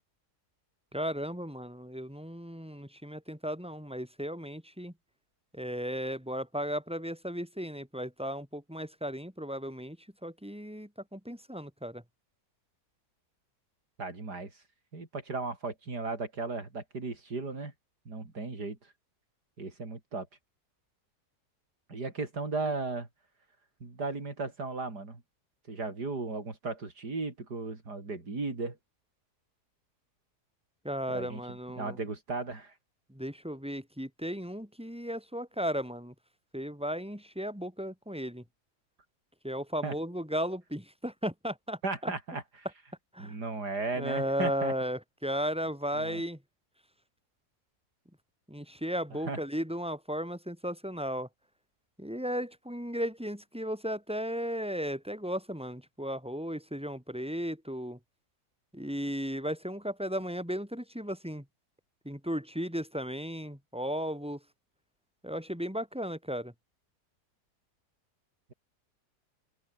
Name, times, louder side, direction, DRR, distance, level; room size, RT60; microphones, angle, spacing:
voice 1, 0.9-4.9 5.5-10.0 10.2-12.0 30.8-32.0 33.1-36.1 36.5-38.4 39.4-42.1 43.1-43.4 44.0-46.4 48.5-51.3 52.0-58.0 58.7-61.5 62.1-64.4 65.2-66.5, equal, 5° right, 5.5 m, -35 dB
voice 2, 14.0-14.5 14.9-17.7 18.0-18.9 19.6-20.3 21.9-23.1 23.8-25.2 25.7-28.8 31.1-32.7 39.8-39.9 41.8-42.4 43.2-44.7 45.9-46.2 49.2-49.4, right 3 dB, 80° right, 4.9 m, -36 dB
open air
omnidirectional pair, 1.7 m